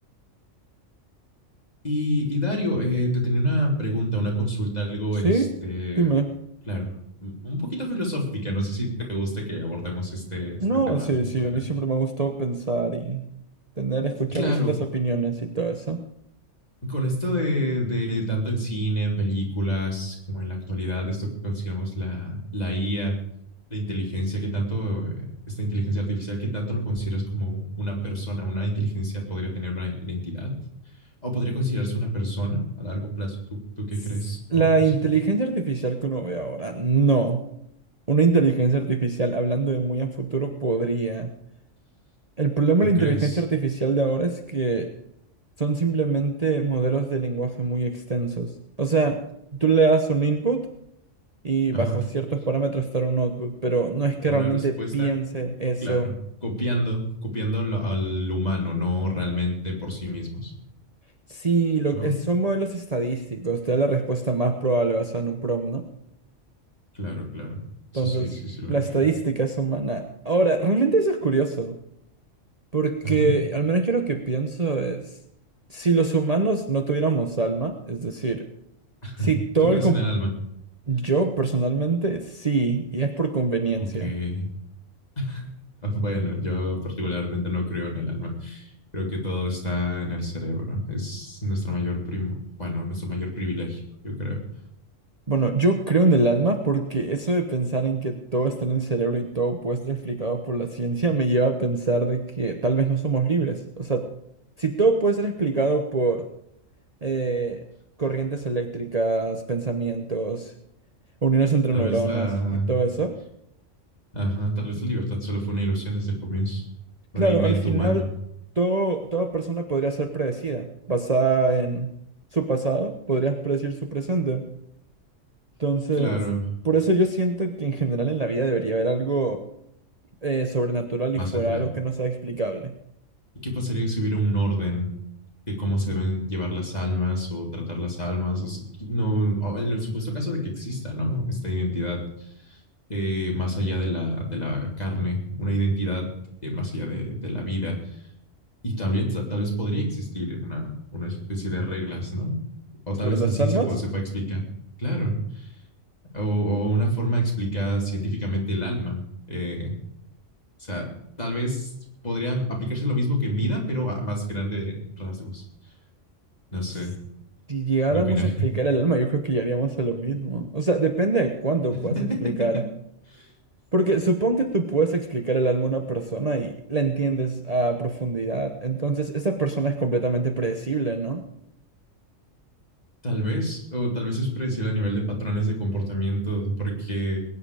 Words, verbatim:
Y, y Dario, eh, te tenía una pregunta, una consulta, algo, Sí, este, dime. claro, un poquito filosófica. No sé si te gusta que abordemos este, este No, tema. sí, sí, a mí siempre me gustó pensar y tener, escuchar distintas Claro, opiniones y todo eso. con esto de, de tanto en cine, en películas, como en la actualidad, esto que consideramos la, la I A, la inteligencia, que tanto, eh, esta inteligencia artificial, que tanto lo consideras como una persona, una inteligencia podría tener una identidad, o podría considerarse una persona a largo plazo. ¿Tú, tú qué crees La sobre eso? inteligencia artificial que uno ve ahora, no. Una inteligencia artificial, hablando de muy a futuro, podría. El problema de ¿Tú la inteligencia crees? artificial de ahora es que son simplemente modelos de lenguaje muy extensos. O sea, tú le das un input y bajo Ajá. ciertos parámetros te da un output, pero no es que Una realmente respuesta, piense claro, eso. copiando, copiando lo- al humano, no realmente por sí mismos, Sí, lo que ¿no? son modelos estadísticos, te da la respuesta más probable basada en un prompt, ¿no? Claro, claro. Sí, sí, Entonces, sí, sí, lo la entiendo. estadística es humana. Ahora, realmente eso es curioso, Ajá. porque al menos yo lo que pienso es, si los humanos no tuviéramos alma, es decir, si ¿Tú todo el... crees en el com- alma? Yo personalmente sí, y es por Ok. conveniencia. Bueno, yo particularmente no creo en el alma. Creo que todo está en el cerebro. Es nuestro mayor primo, bueno, nuestro mayor privilegio, yo creo. Bueno, yo creo en el alma porque eso de pensar en que todo está en el cerebro y todo puede ser explicado por la ciencia me lleva a pensar de que tal vez no somos libres. O sea, si todo puede ser explicado por eh, corrientes eléctricas, pensamientos, uniones entre Tal vez neuronas y la... todo eso, Ajá, tal vez la libertad solo fue una ilusión desde el comienzo. Una claro, al invento humano. final todo, toda persona podría ser predecida, basada en su pasado, podrías predecir su presente. Entonces, Claro, por eso yo siento que en general en la vida debería haber algo eh, sobrenatural y más fuera algo allá. que no sea explicable. ¿Y qué pasaría si hubiera un orden de cómo se deben llevar las almas o tratar las almas? O sea, no, o en el supuesto caso de que exista, ¿no? Esta identidad eh, más allá de la, de la carne, una identidad eh, más allá de, de la vida. Y también tal, tal vez podría existir una, una especie de reglas, ¿no? O tal ¿Sobre vez la las ciencia pues, almas? se puede explicar. Claro. O, o una forma de explicar científicamente el alma. Eh, o sea, tal vez podría aplicarse lo mismo que en vida, pero a más grande rasgos. No sé, Si ¿qué llegáramos a opinas? explicar el alma, yo creo que llegaríamos a lo mismo. O sea, depende de cuánto puedas explicar. Porque supongo que tú puedes explicar el alma a una persona y la entiendes a profundidad. Entonces, esa persona es completamente predecible, ¿no? Tal vez, o tal vez es predecible a nivel de patrones de comportamiento, porque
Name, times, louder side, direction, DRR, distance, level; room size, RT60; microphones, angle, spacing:
voice 1, 1.8-6.2 6.7-6.9 7.2-11.5 14.3-14.7 16.8-23.2 23.7-30.5 31.2-34.8 43.0-43.4 51.7-52.0 54.2-55.1 55.5-56.1 56.4-60.5 61.9-62.1 66.9-67.6 67.9-69.0 73.0-73.3 79.0-79.3 79.6-80.3 83.8-84.5 85.2-85.4 85.8-94.4 111.7-112.7 114.1-116.6 117.1-118.1 126.0-126.4 131.1-131.6 133.4-134.9 135.5-142.6 142.9-146.1 146.4-148.0 148.6-152.4 152.9-154.5 154.8-155.5 156.1-159.0 159.3-159.7 160.6-160.9 161.2-161.7 162.0-165.4 166.5-166.9 167.9-168.3 171.7-172.6 173.1-173.3 183.0-187.2, equal, 30° left, -1 dB, 3.9 m, -27 dB
voice 2, 6.0-6.3 10.6-13.3 13.8-16.0 34.5-37.4 38.1-41.3 42.4-44.9 45.6-48.5 48.8-49.2 49.5-50.7 51.4-56.1 61.3-65.9 67.9-68.3 68.7-71.8 72.7-75.0 75.7-78.4 79.2-80.0 80.9-84.1 95.3-104.0 104.6-106.2 107.0-107.6 108.0-110.5 111.2-113.1 117.1-118.0 118.5-121.9 122.3-124.4 125.6-126.2 126.6-129.4 130.2-132.7 153.0-153.7 167.5-171.9 172.2-172.6 173.7-181.2, right 3 dB, 30° right, 4 dB, 1.2 m, -24 dB
21.5 x 9.9 x 5.0 m, 0.74 s
omnidirectional pair, 1.3 m